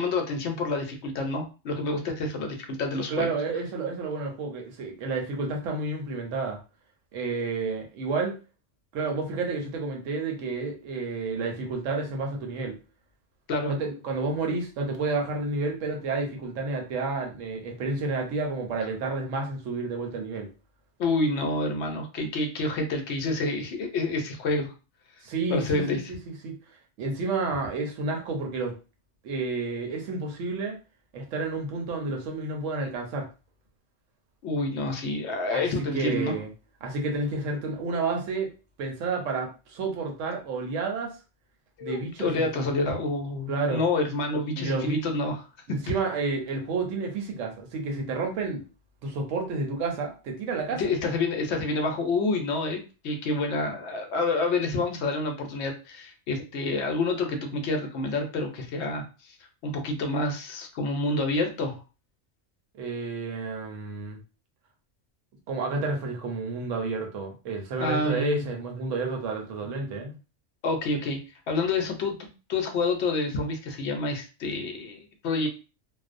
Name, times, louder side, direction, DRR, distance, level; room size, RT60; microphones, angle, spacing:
voice 1, 0.0-3.3 13.5-13.7 21.0-24.7 25.5-26.0 34.4-36.4 41.8-45.4 45.7-45.8 50.8-59.4 59.6-61.8 67.8-68.4 70.6-71.2 71.5-75.5, left 2 dB, 65° left, 3 dB, 0.8 m, -28 dB
voice 2, 3.1-6.6 7.1-8.4 8.9-12.8 13.7-20.5 25.2-26.6 27.0-28.8 29.2-30.8 31.1-33.3 35.5-36.5 36.8-38.5 38.8-41.2 41.8-42.7 43.5-43.8 44.5-45.0 45.7-48.6 49.0-50.8 62.7-64.2 65.5-70.2, right 3 dB, 85° right, 2 dB, 1.0 m, -30 dB
2.4 x 2.0 x 2.5 m, 0.32 s
omnidirectional pair, 1.3 m